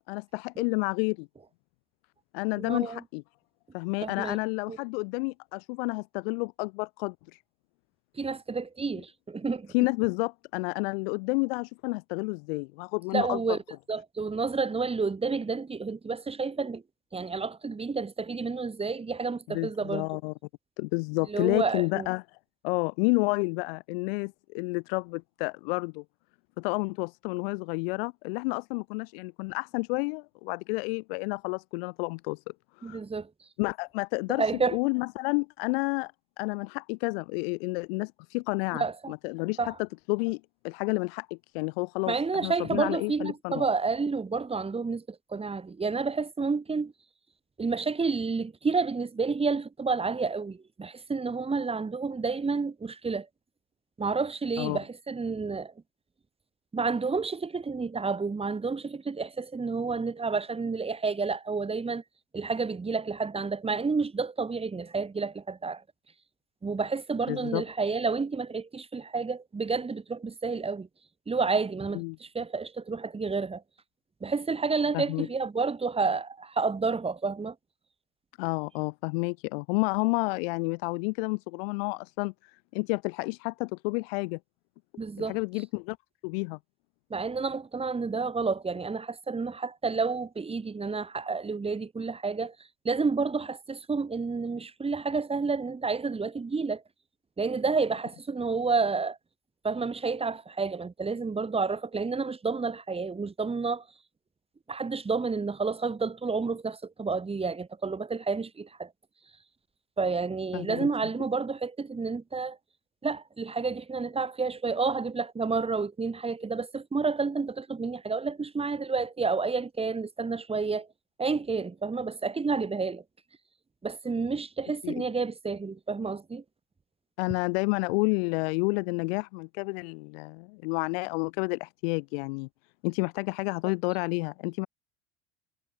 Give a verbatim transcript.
أنا أستحق اللي مع غيري، أنا ده من آه. حقي، فاهماه؟ أنا أنا فاهماكِ. لو حد قدّامي أشوف أنا هاستغلّه بأكبر قدر. في ناس كده كتير. في ناس بالضبط، أنا أنا اللي قدّامي ده هاشوف أنا هاستغلّه إزاي وهاخد لأ منّه أكبر قدر. وبالضبط، والنظرة إن هو اللي قدّامِك ده أنتِ أنتِ بس شايفة إنِّك يعني علاقتِك بيه أنتِ هتستفيدي منّه إزاي، دي حاجة مستفزة برضه. بالضبط، اللي بالضبط، هو لكن إن بقى آه meanwhile بقى الناس اللي اتربِّت برضه في طبقة متوسطة من وهي صغيرة، اللي إحنا أصلًا ما كناش يعني كنا أحسن شوية وبعد كده إيه، بقينا خلاص كُلّنا طبقة متوسطة. بالضبط. ما ما تقدرش أيوه. تقول مثلًا أنا أنا من حقي كذا، آآ إن الناس في لأ قناعة، ما صح، تقدريش حتى صح. تطلبي الحاجة اللي من حقِّك، يعني هو مع خلاص إن أنا إحنا شايفة متربيين على برضه إيه، في خليكِ ناس قنوعة. طبقة أقل وبرضه عندهم نسبة القناعة دي، يعني أنا باحس ممكن المشاكل اللي كتيرة بالنسبة لي هي اللي في الطبقة العالية أوي، باحس إن هُم اللي عندهم دايمًا مشكلة، ما أعرفش ليه، آه. باحس إن ما عندهمش فكرة إن يتعبوا، ما عندهمش فكرة إحساس إن هو نتعب عشان نلاقي حاجة، لأ هو دايمًا الحاجة بتيجي لك لحد عندك، مع إن مش ده الطبيعي إن الحياة تيجي لك لحد عندك. وباحس برضه إن بالضبط. الحياة لو أنتِ ما تعبتيش في الحاجة بجد بتروح بالساهل أوي، اللي هو عادي ما أنا ما إمم. تعبتش فيها فقشطة تروح هتيجي غيرها. باحس الحاجة اللي أنا تعبت فاهماكِ. فيها برضه ه هاقدّرها، فاهمة؟ آه، آه، فاهماكِ آه، هُم هُم يعني متعودين كده من صغرهم إن هو أصلًا أنتِ ما بتلحقيش حتى تطلبي الحاجة، الحاجة بتيجي بالضبط. لِك من غير ما تطلبيها. مع إن أنا مقتنعة إن ده غلط، يعني أنا حاسة إن أنا حتى لو بإيدي إن أنا أحقق لولادي كل حاجة، لازم برضه أحسسهم إن مش كل حاجة سهلة إن أنت عايزها دلوقتي تيجي لك، لإن ده هيبقى حاسسه إن هو فاهمة، مش هيتعب في حاجة، ما أنت لازم برضه أعرّفك لإن أنا مش ضامنة الحياة ومش ضامنة ما حدش ضامن إن خلاص هافضل طول عمره في نفس الطبقة دي، يعني تقلبات الحياة مش بإيد حد. فيعني لازم فاهماكِ. أعلّمه برضه حتة إن أنت لأ، الحاجة دي إحنا هنتعب فيها شوية، آه هاجيب لك ده مرّة واتنين حاجة كده، بس في مرّة تالتة أنت تطلب منّي حاجة أقول لك مش معايا دلوقتي أو أيًا كان نستنى شوية، أيًا كان فاهمة، بس أكيد هاجيبها لك، بس مش تحس إن هي جاية بالساهل، فاهمة قصدي؟ أنا دايمًا أقول يولد النجاح من كبد ال المعاناة أو من كبد الاحتياج، يعني أنتِ محتاجة حاجة هتقعدي صح. تدوّري عليها، أنتِ م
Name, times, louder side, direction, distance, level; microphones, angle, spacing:
voice 1, 0.1-1.3 2.3-3.2 3.7-7.4 9.7-13.6 19.5-20.3 20.8-22.2 22.6-26.0 26.6-32.4 32.8-33.0 33.6-36.1 36.4-43.7 54.6-54.8 67.3-67.6 71.9-72.2 74.9-75.3 78.4-84.4 85.3-86.0 86.2-86.6 110.5-110.9 124.8-125.1 127.2-132.5 132.8-134.7, left 31 dB, 60° left, 5.3 m, -30 dB
voice 2, 2.6-3.0 4.0-4.4 4.7-4.8 8.2-9.7 13.1-13.6 13.9-16.8 17.1-20.1 21.3-22.1 32.8-33.3 34.4-34.8 38.7-39.1 39.6-39.7 42.1-46.9 47.6-53.3 54.0-55.7 56.7-62.0 62.3-65.8 66.6-70.9 71.3-73.6 74.2-77.5 85.0-85.4 87.1-92.5 92.8-96.8 97.4-99.2 99.6-103.8 104.7-108.9 110.0-112.6 113.0-120.9 121.2-123.0 123.8-126.4, right 4 dB, 15° right, 4.7 m, -30 dB
figure-of-eight pair, 70°, 33 cm